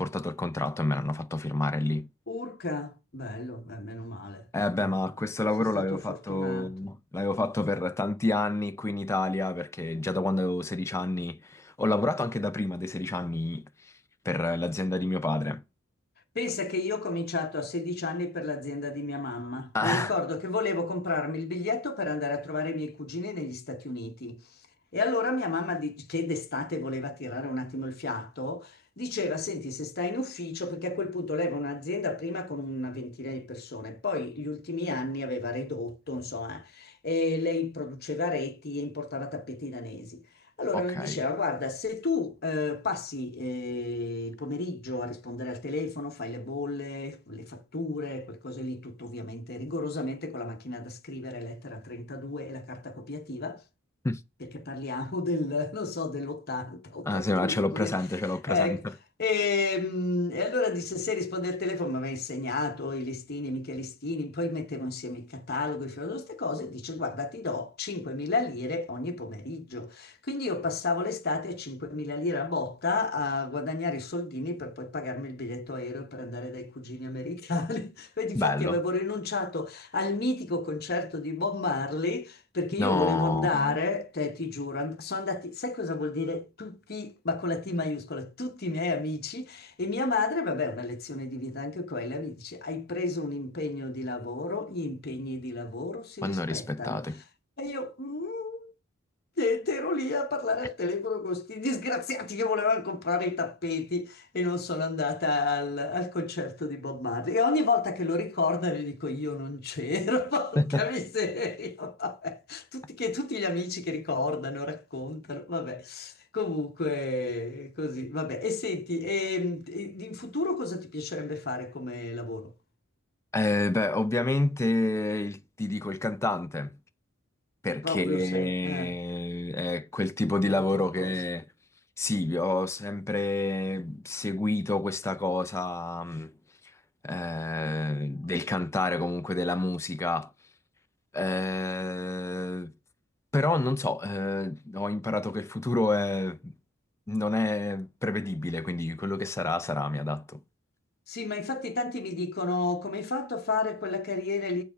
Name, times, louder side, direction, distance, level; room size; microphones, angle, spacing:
voice 1, 0.0-2.1 4.5-13.9 14.3-15.6 19.7-20.1 40.7-41.2 54.0-54.2 57.1-58.8 78.3-78.8 82.8-83.8 96.2-97.2 110.6-110.8 123.3-126.7 127.6-131.5 132.0-136.3 137.0-140.3 141.1-142.7 143.3-146.5 147.1-150.4, left 2 dB, 15° left, 0.3 m, -29 dB
voice 2, 2.3-4.4 4.8-5.0 5.7-6.7 16.3-24.4 24.9-40.2 40.6-53.6 54.4-57.9 58.5-58.8 59.2-97.1 97.6-98.7 99.4-122.5 127.8-128.9 130.5-131.2 151.1-154.6, left 3 dB, 50° left, 0.9 m, -31 dB
8.1 x 4.8 x 5.0 m
head